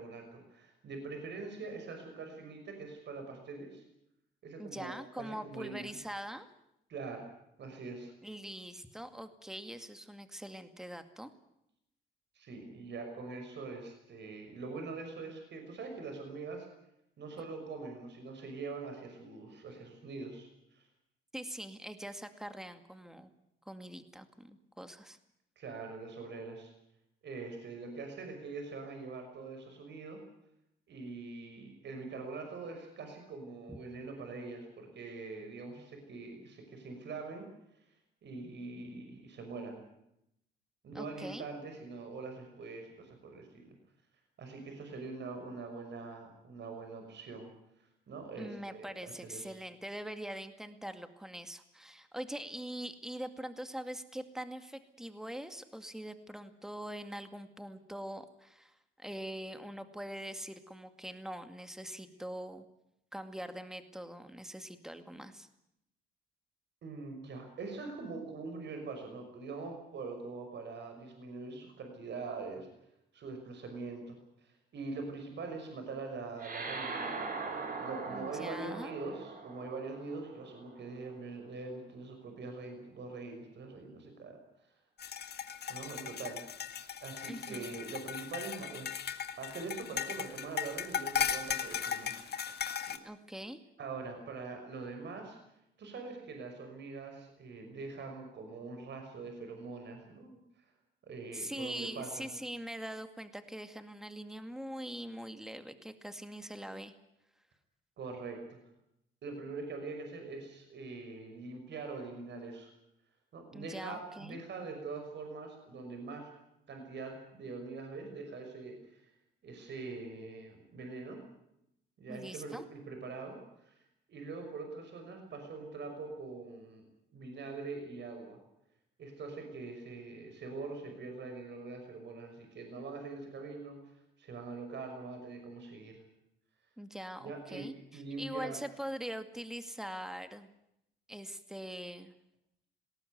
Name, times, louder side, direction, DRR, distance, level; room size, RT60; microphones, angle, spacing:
voice 1, 0.0-3.8 4.4-5.9 6.9-7.2 7.6-8.1 12.3-16.7 17.2-20.9 25.6-26.7 27.2-30.2 30.9-37.5 38.2-39.8 40.8-43.6 44.4-47.5 47.8-49.6 66.8-72.7 73.1-77.2 77.8-84.4 85.7-86.4 87.0-92.3 92.5-92.9 93.8-95.4 95.8-100.7 101.0-102.2 108.0-108.6 109.2-112.7 113.3-116.3 116.7-119.1 119.4-121.2 122.0-123.8 124.1-126.8 127.1-128.4 129.0-133.8 134.2-136.0 137.2-138.6, right 4 dB, 60° right, 4 dB, 5.8 m, -43 dB
voice 2, 4.6-6.5 8.2-11.3 21.3-23.3 23.7-25.2 33.7-33.8 40.9-41.5 48.4-62.7 63.1-65.5 78.1-78.9 87.3-87.7 93.0-93.6 101.3-106.9 113.5-114.4 122.1-122.7 136.8-140.5 141.1-142.1, right 1 dB, ahead, 9 dB, 2.2 m, -43 dB
Cinematic Swoosh, 76.4-81.1, right 4 dB, 45° right, 5.2 m, -41 dB
sound 1, 85.0-93.0, left 8 dB, 55° left, 1.8 m, -37 dB
20.0 x 18.0 x 9.5 m, 0.81 s
cardioid pair, 90°, 20 cm